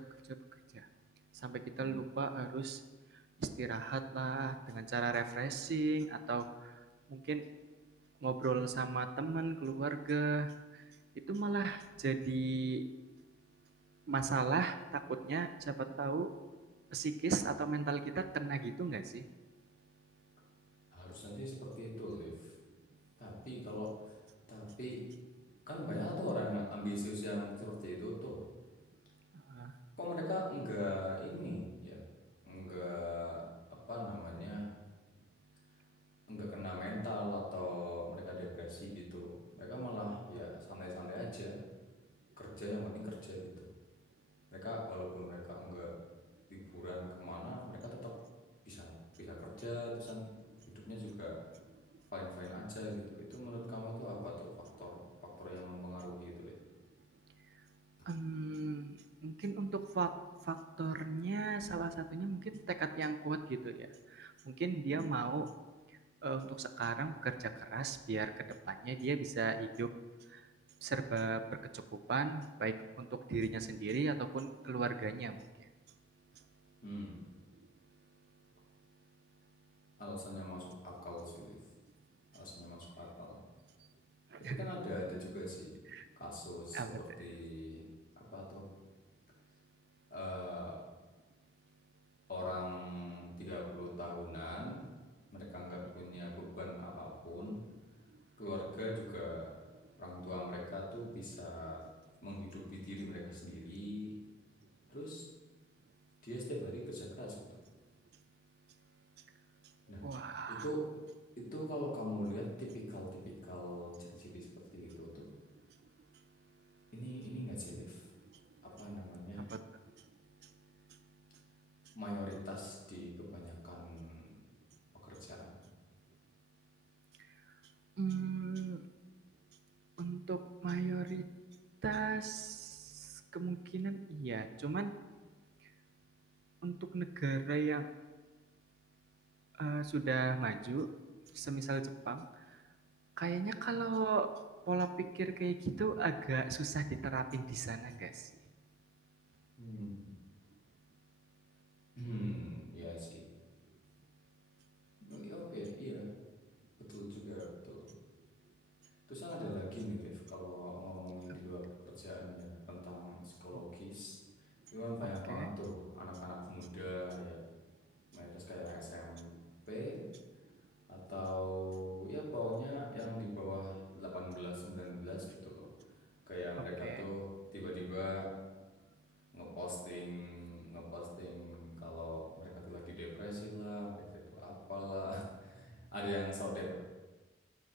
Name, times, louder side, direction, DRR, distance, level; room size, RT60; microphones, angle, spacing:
voice 1, 1.4-2.8 3.4-6.5 7.1-7.4 8.2-10.5 11.3-12.8 14.1-16.3 16.9-19.2 29.5-29.7 58.1-59.0 59.2-60.1 60.5-63.9 64.2-65.5 66.2-67.3 67.6-68.3 68.7-69.9 70.8-71.4 71.7-71.8 72.1-75.4 84.4-84.6 85.9-86.0 86.7-86.9 110.0-110.7 119.5-119.6 128.0-128.8 130.0-131.2 131.8-132.8 133.3-134.9 136.6-137.9 139.6-140.9 141.4-142.2 143.2-144.3 144.7-148.1 163.5-163.6 165.3-165.5 176.8-177.0, right 4 dB, 60° right, 10 dB, 0.4 m, -36 dB
voice 2, 20.9-22.5 23.2-24.2 24.5-25.0 25.7-28.4 30.0-32.0 32.4-33.4 33.7-34.8 36.3-41.6 42.4-43.7 44.5-45.9 46.5-48.1 48.6-50.3 50.9-51.4 52.1-55.0 55.4-56.5 64.9-65.0 76.8-77.2 80.0-81.6 82.3-83.4 84.5-85.7 86.2-87.9 88.1-88.7 90.1-90.8 92.3-94.9 95.3-97.6 98.4-99.5 100.0-101.8 102.2-104.1 104.9-105.3 106.2-107.4 109.9-110.0 110.5-110.8 111.4-115.3 116.9-118.0 118.8-119.5 121.9-124.3 125.0-125.6 149.6-150.1 152.0-153.3 155.0-156.1 156.9-157.9 159.1-161.6 162.0-164.2 164.7-167.4 168.1-169.3 169.7-170.0 170.9-175.7 176.3-178.3 179.3-184.0 184.3-186.7, left 1 dB, 45° left, -3 dB, 1.8 m, -42 dB
7.6 x 3.9 x 5.9 m, 1.2 s
head